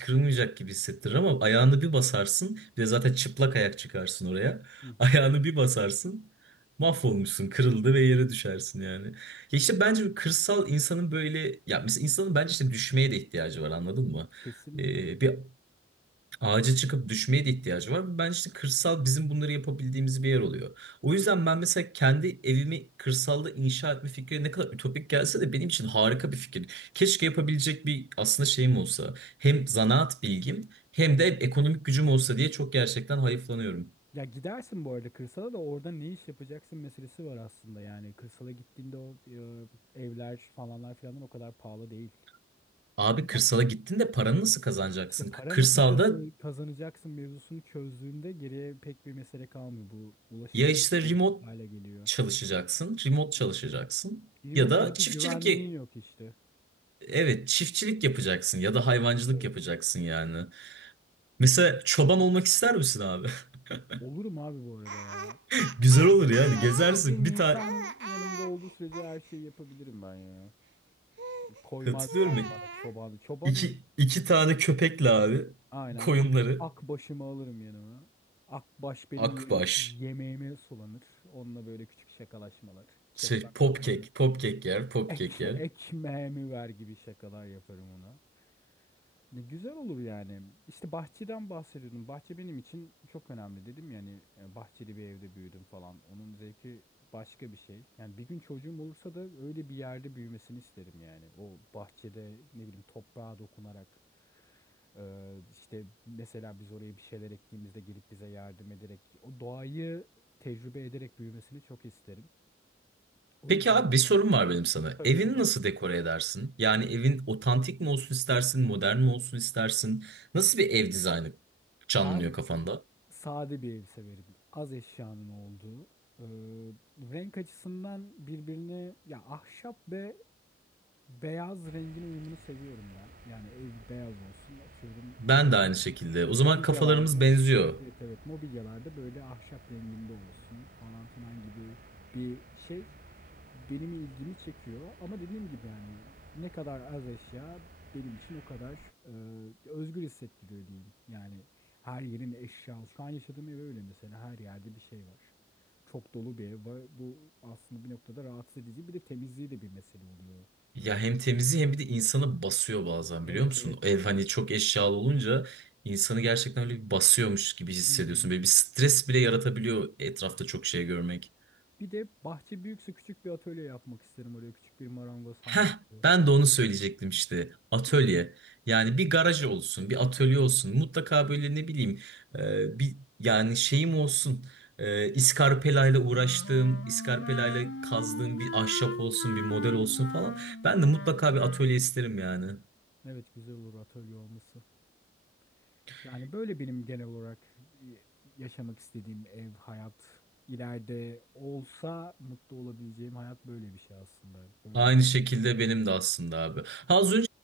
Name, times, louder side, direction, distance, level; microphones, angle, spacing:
voice 1, 0.0-6.3 6.8-14.5 14.7-15.5 16.4-30.7 30.9-33.9 43.0-46.2 50.5-51.4 52.1-54.2 54.5-55.6 57.0-60.9 61.4-64.0 65.5-67.6 71.9-72.5 73.4-73.7 74.0-75.5 76.0-76.6 79.2-79.9 83.2-85.6 113.5-121.3 121.9-122.8 135.2-137.8 160.8-171.3 175.4-192.6 195.9-196.1 204.7-207.3, right 4 dB, 65° right, 0.8 m, -26 dB
voice 2, 4.8-5.2 14.4-15.1 31.0-31.4 34.1-39.7 39.9-42.1 43.1-43.4 45.2-50.7 51.0-52.1 54.4-56.3 59.3-59.5 64.0-65.4 65.7-70.5 71.6-73.8 75.7-76.3 76.6-78.1 78.5-83.5 83.8-84.1 85.1-88.2 89.3-96.8 97.1-103.9 104.4-104.6 104.9-110.1 110.4-112.3 113.4-113.8 115.0-115.5 121.9-122.3 123.1-125.9 126.2-130.2 131.1-135.4 136.4-137.3 137.8-141.8 142.1-143.2 143.5-147.7 147.9-151.5 151.8-155.3 155.9-160.5 160.8-161.0 163.2-163.8 167.9-168.4 171.8-176.0 177.9-178.1 187.2-187.6 193.0-194.6 196.0-198.0 198.3-200.2 200.5-204.9, equal, 15° left, 4.3 m, -43 dB
Speech, 64.8-69.2 71.2-71.6 72.1-72.9, right 4 dB, 85° right, 3.2 m, -37 dB
sound 1, 131.6-148.9, right 2 dB, 50° right, 6.4 m, -53 dB
Wind instrument woodwind instrument, 186.1-191.7, left 2 dB, 85° left, 4.4 m, -37 dB
head